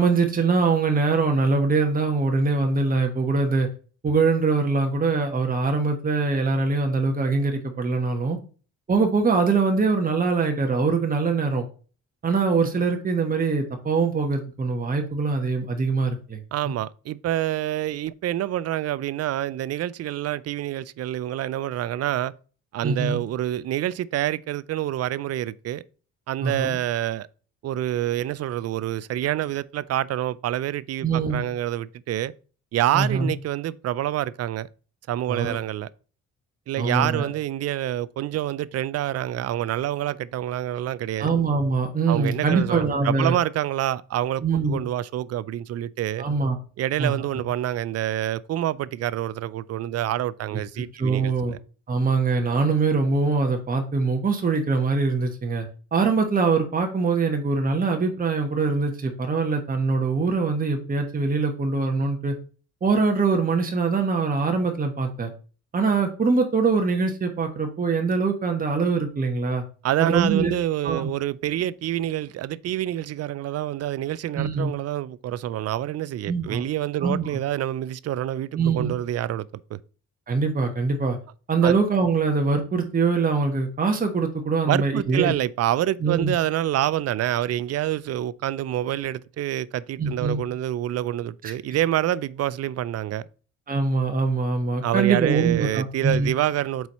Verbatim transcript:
அமைஞ்சிருச்சுன்னா, அவங்க நேரம் நல்லபடியா இருந்தா அவங்க உடனே வந்துடலாம். இப்போ கூட இது புகழன்றவர்லாம் கூட அவர் ஆரம்பத்துல எல்லாராலயும் அந்த அளவுக்கு அங்கீகரிக்கப்படலனாலும், போக போக அதுல வந்தே அவர் நல்ல ஆள் ஆயிட்டாரு. அவருக்கு நல்ல நேரம். ஆனா ஒரு சிலருக்கு இந்த மாரி தப்பாவும் போகறதுக்கான வாய்ப்புகளும் அதே அதிகமா இருக்கு இல்லைங்களா? ஆமா. இப்ப இப்ப என்ன பண்றாங்க அப்டின்னா, இந்த நிகழ்ச்சிகள்லாம் டிவி நிகழ்ச்சிகள் இவங்கலாம் என்ன பண்றாங்கன்னா, அந்த ம்ஹ்ம். ஒரு நிகழ்ச்சி தயாரிக்கிறதுக்குன்னு ஒரு வரைமுறை இருக்கு. அந்த ஆஹா. ஒரு என்ன சொல்றது? ஒரு சரியான விதத்தில காட்டணும். பல பேரு டிவி ம். பார்க்குறாங்கங்கிறத விட்டுட்டு, யார் ஆஹா. இன்னைக்கு வந்து பிரபலமா இருக்காங்க, சமூக ஆ. வலைதளங்கள்ல. இல்ல யார் ஆமாங்க. வந்து இந்தியா கொஞ்சம் வந்து ட்ரெண்ட் ஆகுறாங்க. அவங்க நல்லவங்களா, கெட்டவங்களாங்கிறதெல்லாம் கிடையாது. ஆமாமா. அவங்க ம். என்ன கண்டிப்பா சொல்றாங்க, நாங்க பிரபலமா இருக்காங்களா? அவங்கள கூட்டு ம். கொண்டு வா ஷோக்கு அப்படின்னு சொல்லிட்டு, ஆமா. இடையில ஆஹா. வந்து ஒண்ணு பண்ணாங்க. இந்த கூமாப்பட்டிக்காரர் ஒருத்தர கூட்டு வந்து ஆட விட்டாங்க, ஜீ அச்சச்சோ! டிவி நிகழ்ச்சியில. ஆமாங்க. நானுமே ரொம்பவும் அத பார்த்து முகம் சுழிக்கிற மாரி இருந்துச்சுங்க. ஆரம்பத்துல அவர் பார்க்கும்போது எனக்கு ஒரு நல்ல அபிப்பிராயம் கூட இருந்துச்சு. பரவால்ல தன்னோட ஊர வந்து எப்படியாச்சும் வெளில கொண்டு வரணுன்ட்டு போராடுற ஒரு மனுஷனா தான் நான் அவர ஆரம்பத்துல பார்த்தேன். ஆனா குடும்பத்தோட ஒரு நிகழ்ச்சிய பார்க்குறப்போ எந்த அளவுக்கு அந்த அளவு இருக்கு இல்லைங்களா? அது அது ஆனா ரொம்ப அது வந்து ஆ. ஒரு பெரிய டிவி நிகழ்ச்சி அது டிவி நிகழ்ச்சிக்காரங்கள தான் வந்து அது நிகழ்ச்சி ம். நடத்துறவங்கள தான் குறை சொல்லணும். அவர் என்ன செய்ய? இப்ப ஆமா. வெளிய வந்து ஆமா. ரோட்ல ஏதாவது நம்ம மிதிச்சுட்டு வரோம்னா, வீட்டுக்குள்ள கொண்டு ம். வரது யாரோட தப்பு? கண்டிப்பா, கண்டிப்பா. அந்த அது அளவுக்கு அவங்கள அத வற்புறுத்தியோ, இல்ல அவங்களுக்கு காச குடுத்து கூட அந்த மாரி இது வற்புறுத்திலாம் இல்ல. இப்ப அவருக்கு வந்து ம். அதனால லாபம் தானே! அவர் எங்கேயாவது சு உட்காந்து மொபைல் எடுத்துட்டு கத்திட்டு இருந்தவர ம்ஹ்ம். கொண்டு வந்து உள்ள கொண்டு வந்து விட்டது. இதே மாரி தான் பிக் பாஸ்லயும் பண்ணாங்க. ஆமா, ஆமா, ஆமா. அவர் கண்டிப்பா யாரு உண்மதான். தி ம். திவாகர்ன்னு ஒரு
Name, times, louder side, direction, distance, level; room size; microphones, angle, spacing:
voice 1, 0.0-3.7 4.0-8.4 8.9-11.7 12.2-16.4 16.7-16.8 22.8-23.2 26.4-26.8 31.0-31.4 32.9-33.3 35.3-35.6 36.8-37.3 41.2-43.4 44.4-44.8 46.2-46.6 47.0-47.2 51.0-51.5 51.9-55.6 55.9-62.3 62.8-65.3 65.7-69.6 70.0-70.6 70.8-71.1 74.3-74.7 76.3-76.6 77.0-77.3 78.5-78.9 80.3-81.2 81.5-85.3 86.0-86.3 90.0-90.4 91.4-91.5 93.7-96.3, right 4 dB, 30° right, 1.1 m, -23 dB
voice 2, 16.5-22.3 22.7-25.8 26.3-27.3 27.6-32.3 32.7-34.7 35.1-35.9 36.7-41.3 42.1-46.3 46.8-51.6 69.8-79.8 81.6-81.8 84.7-93.3 94.8-96.9, right 12 dB, 55° right, 0.4 m, -27 dB
4.7 x 4.0 x 5.4 m
cardioid pair, 90°, 30 cm